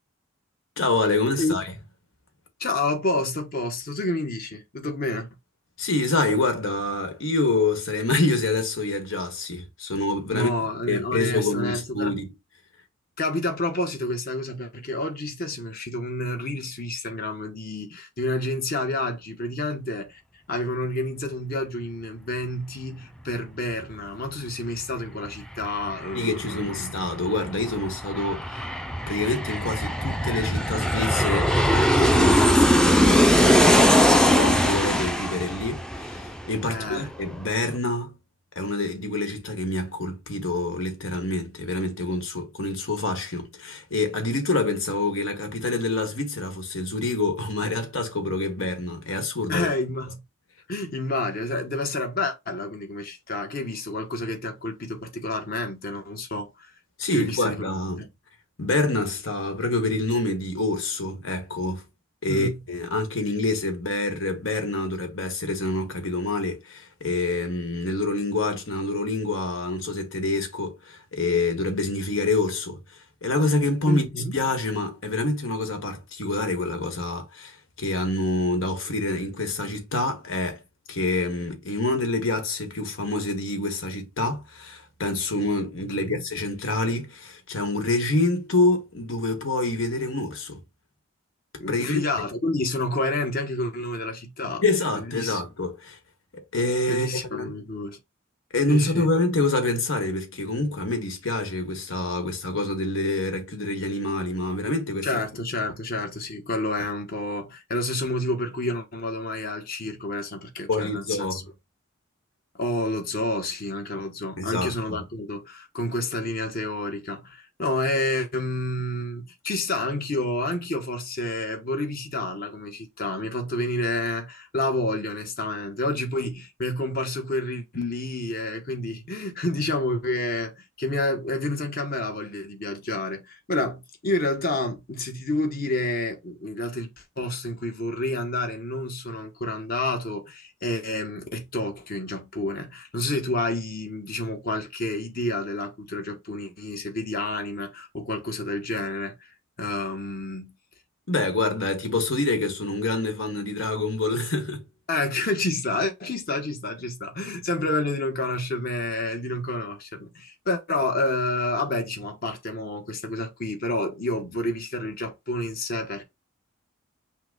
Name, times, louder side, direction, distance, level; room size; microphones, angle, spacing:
voice 1, 0.8-1.6 5.8-10.5 10.9-12.3 26.1-28.6 29.1-38.1 38.5-49.7 57.0-58.0 58.6-61.8 62.2-72.8 73.2-74.1 74.3-80.6 80.9-90.6 91.7-92.0 94.6-96.0 96.3-97.5 98.5-105.2 110.7-111.4 114.4-115.0 151.1-154.6, left 2 dB, 90° left, 1.3 m, -26 dB
voice 2, 2.6-5.3 10.3-12.2 13.2-20.2 20.5-26.9 36.6-37.1 49.5-50.2 50.7-56.7 57.1-57.7 58.0-58.1 62.3-62.6 73.9-74.3 85.8-86.2 91.6-94.6 95.0-95.4 96.9-98.0 98.7-99.1 105.0-111.4 112.5-136.9 137.2-149.3 149.6-150.5 154.9-166.0, left 2 dB, 50° left, 1.0 m, -29 dB
Aircraft, 25.3-25.4 25.6-36.9 37.2-37.3, equal, 5° left, 0.4 m, -21 dB
5.8 x 2.2 x 3.7 m
head